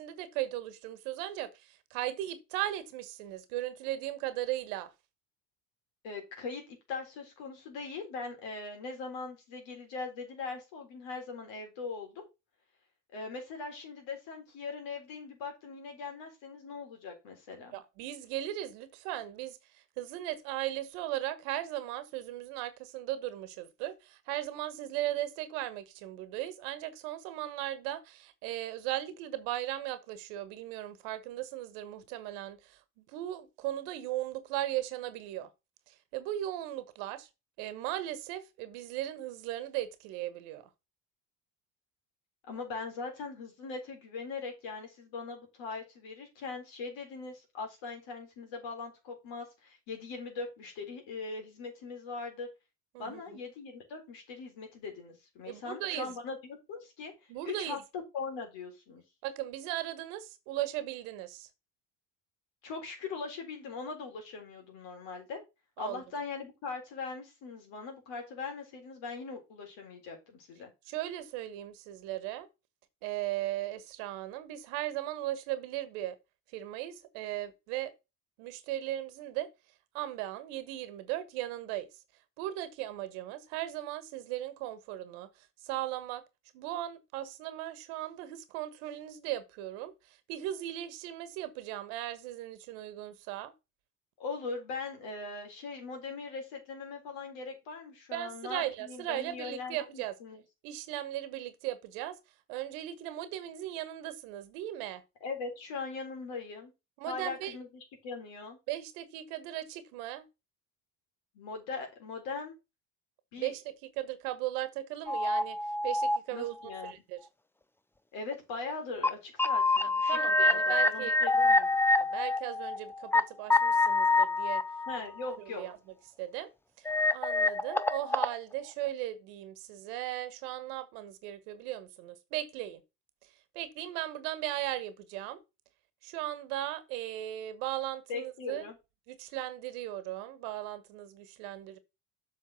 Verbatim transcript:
de kayıt oluşturmuşsunuz ancak kaydı iptal etmişsiniz görüntülediğim kadarıyla. E, kayıt iptal söz konusu değil. Ben e, ne zaman size geleceğiz dedilerse o gün her zaman evde oldum. E, mesela şimdi desen ki yarın evdeyim, bir baktım yine gelmezseniz ne olacak mesela? Ya biz geliriz lütfen. Biz Hızlı Net ailesi olarak her zaman sözümüzün arkasında durmuşuzdur. Her zaman sizlere destek vermek için buradayız. Ancak son zamanlarda e, özellikle de bayram yaklaşıyor. Bilmiyorum, farkındasınızdır muhtemelen. Bu konuda yoğunluklar yaşanabiliyor. Ve bu yoğunluklar e, maalesef e, bizlerin hızlarını da etkileyebiliyor. Ama ben zaten Hızlı Net'e güvenerek, yani siz bana bu taahhütü verirken şey dediniz, asla internetinize bağlantı kopmaz, yedi yirmi dört müşteri e, hizmetimiz vardı. Hı Bana hı. yedi yirmi dört müşteri hizmeti dediniz. E, Mesela şu an buradayız. bana diyorsunuz ki üç Buradayız. hafta sonra diyorsunuz. Bakın, bizi aradınız, ulaşabildiniz. Çok şükür ulaşabildim. Ona da ulaşamıyordum normalde. Allah'tan Anladım. yani bu kartı vermişsiniz bana. Bu kartı vermeseydiniz ben yine ulaşamayacaktım size. Şöyle söyleyeyim sizlere eee, Esra Hanım. Biz her zaman ulaşılabilir bir firmayız eee, ve müşterilerimizin de an be an yedi yirmi dört yanındayız. Buradaki amacımız her zaman sizlerin konforunu sağlamak. Şu- Bu an aslında ben şu anda hız kontrolünüzü de yapıyorum. Bir hız iyileştirmesi yapacağım eğer sizin için uygunsa. Olur. Ben e, şey modemi resetlememe falan gerek var mı şu Ben an? Ne sırayla yapayım? sırayla Beni birlikte yönlendirir yapacağız. misiniz? İşlemleri birlikte yapacağız. Öncelikle modeminizin yanındasınız, değil mi? Evet, şu an yanındayım. Modem Hala be- kırmızı ışık yanıyor. beş dakikadır açık mı? Mode, modem beş bir dakikadır kablolar takılı mı? Yani beş dakika ve nasıl uzun yani? süredir. Evet, bayağıdır açık zaten. Şu Tamam, anda yani modem. Bana belki söylemiyorum. belki az önce bir kapatıp açmışsınızdır diye He, yok böyle yok. yapmak istedim. Anladım. O halde şöyle diyeyim size. Şu an ne yapmanız gerekiyor biliyor musunuz? Bekleyin. Bekleyin, ben buradan bir ayar yapacağım. Şu anda eee, bağlantınızı Bekliyorum. güçlendiriyorum. Bağlantınızı güçlendir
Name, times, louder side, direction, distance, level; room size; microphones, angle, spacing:
voice 1, 0.0-4.9 17.7-32.8 33.1-35.5 35.9-37.3 37.6-40.7 52.9-53.2 55.4-56.1 57.3-57.8 59.2-61.5 65.8-66.0 70.9-72.5 73.0-76.2 76.5-77.9 78.4-79.5 79.9-82.0 82.4-86.2 86.5-93.5 98.1-100.1 100.6-102.2 102.5-105.0 107.0-107.6 108.7-110.3 113.4-115.6 115.8-116.6 116.8-117.2 119.8-121.1 122.0-124.6 125.4-125.7 126.2-126.5 126.8-126.9 127.1-132.8 133.2-133.3 133.5-135.4 136.0-138.6 139.1-141.8, right 14 dB, 70° right, 1.4 m, -37 dB
voice 2, 6.0-12.3 13.1-17.8 42.5-52.5 53.0-57.1 57.5-59.0 62.6-65.4 65.8-70.7 94.2-100.4 105.2-106.7 107.1-108.6 111.3-112.5 113.3-113.5 116.3-116.9 118.1-121.7 124.9-125.6 138.1-138.8, left 4 dB, 65° left, 3.8 m, -40 dB
sound 1, 115.1-116.2 116.8-116.9 118.7-118.8 119.0-119.1 119.4-123.2 123.5-125.3 126.8-128.3, left 2 dB, 5° left, 0.5 m, -26 dB
7.6 x 5.0 x 5.9 m
hypercardioid pair, 60°, 48 cm